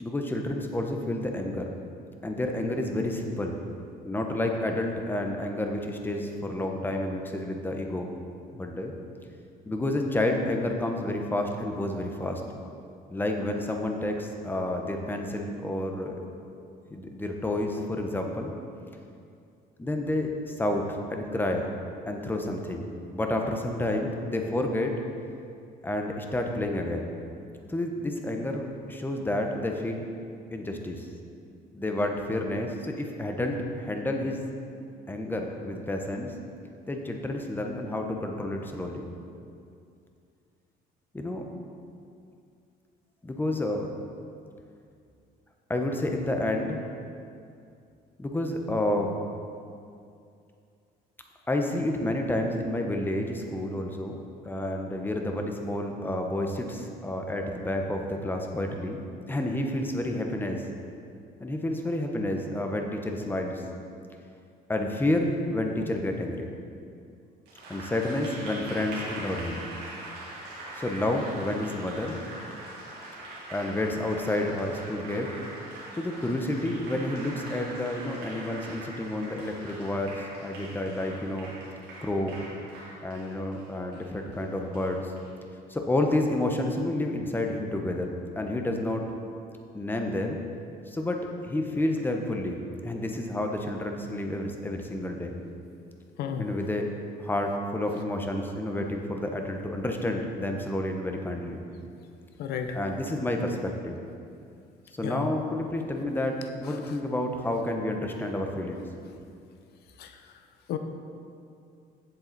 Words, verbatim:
because children also feel the anger, and their anger is very simple, not like adult and anger which stays for a long time and mixes with the ego. But uh, because a child anger comes very fast and goes very fast, like when someone takes uh, their pencil or their toys for example, then they shout and cry and throw something, but after some time they forget and start playing again. So this, this anger shows that they feel injustice, they want fairness. So if adult handle his anger with patience, then children learn how to control it slowly. You know, because uh, I would say in the end, because uh, I see it many times in my village school also, and where the one small uh, boy sits uh, at the back of the class quietly, and he feels very happiness, and he feels very happiness uh, when teacher smiles, and fear when teacher get angry, and sadness when friends ignore him. So love when his mother and waits outside our school gate. So the curiosity when he looks at the you know animals and sitting on the electric wires, I did like, like you know crow and you know uh, different kind of birds. So all these emotions will live inside him together, and he does not name them. So but he feels them fully, and this is how the children live every, every single day. You know, with a heart full of emotions, you know, waiting for the adult to understand them slowly and very kindly. Right. And this is my perspective. So yeah. Now, could you please tell me that what do you think about how can we understand our feelings?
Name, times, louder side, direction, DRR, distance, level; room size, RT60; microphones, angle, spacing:
voice 1, 0.0-1.7 2.2-3.6 4.0-8.1 8.5-8.9 9.7-12.4 13.1-16.2 16.9-18.5 19.8-21.7 22.1-24.9 25.8-27.1 27.7-30.1 30.5-31.1 31.7-34.4 35.1-36.3 36.9-39.1 41.1-41.5 43.2-43.9 45.7-46.8 48.2-49.2 51.5-54.2 54.4-59.0 59.3-60.6 61.4-63.6 64.7-66.5 67.7-69.6 70.7-72.2 73.5-75.3 76.0-81.5 82.0-82.4 83.0-85.1 85.7-88.1 88.4-89.0 89.7-90.4 90.9-95.3 96.4-96.9 97.2-101.7 102.7-104.0 105.0-108.8, left 1 dB, 10° left, 3 dB, 0.8 m, -30 dB
Applause, 67.5-85.3, right 1 dB, 85° right, 1.9 m, -42 dB
voice 2, 102.4-102.8 105.0-105.3 110.0-110.1 110.7-110.8, left 8 dB, 75° left, 7 dB, 0.7 m, -32 dB
7.6 x 7.3 x 4.0 m, 2.5 s
cardioid pair, 110°, 17 cm